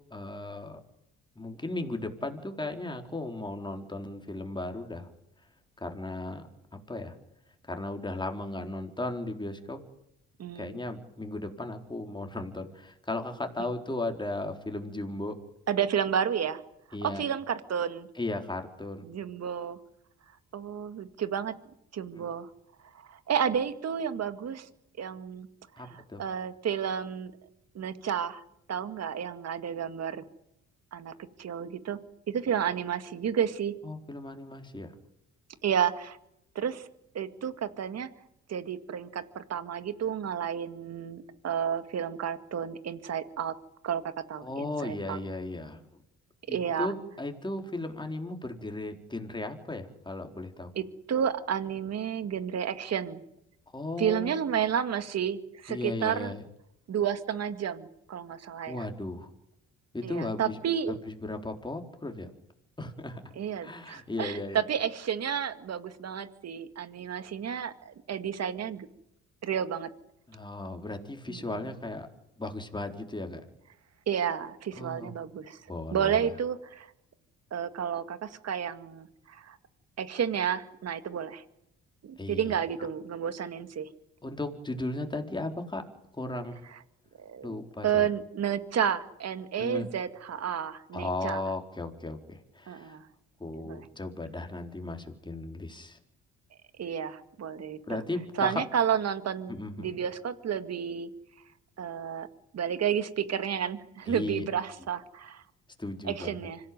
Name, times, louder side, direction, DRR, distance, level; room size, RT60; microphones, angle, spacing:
voice 1, 0.1-0.8 1.4-5.1 5.8-7.1 7.7-9.8 10.5-15.4 16.9-17.2 18.1-19.1 22.1-22.2 25.8-26.2 33.8-34.9 44.4-45.8 46.5-50.7 53.7-54.4 55.7-56.4 58.7-59.3 59.9-60.6 60.9-62.3 62.8-63.2 63.6-64.6 70.3-72.1 72.4-73.4 74.8-75.1 75.7-76.3 82.2-82.5 84.2-85.8 86.1-86.6 87.4-88.1 89.6-89.9 90.9-93.0 93.4-96.0 97.9-98.5 99.5-99.9 104.1-104.4 105.8-106.5, left 2 dB, 15° left, 4 dB, 4.2 m, -36 dB
voice 2, 10.4-10.8 13.6-13.7 15.7-16.6 17.0-18.1 19.0-19.8 20.5-21.5 21.9-22.5 23.0-24.7 25.0-25.5 25.8-27.3 27.7-28.4 28.7-30.2 30.9-32.0 32.3-33.7 35.6-36.2 36.6-36.9 37.1-38.1 38.5-43.5 43.8-45.2 46.5-46.9 50.8-53.2 54.0-56.3 56.9-58.9 60.0-60.9 63.4-68.9 69.4-69.9 71.3-71.7 74.1-75.6 75.9-76.9 77.5-79.6 80.0-81.4 82.0-83.9 87.2-87.5 87.8-91.4 92.7-93.0 93.6-93.8 96.8-98.0 98.4-101.1 101.8-102.3 102.5-105.4 106.1-106.6, right 8 dB, 55° right, 11 dB, 2.1 m, -31 dB
25.5 x 16.5 x 9.5 m, 0.80 s
cardioid pair, 90°, 30 cm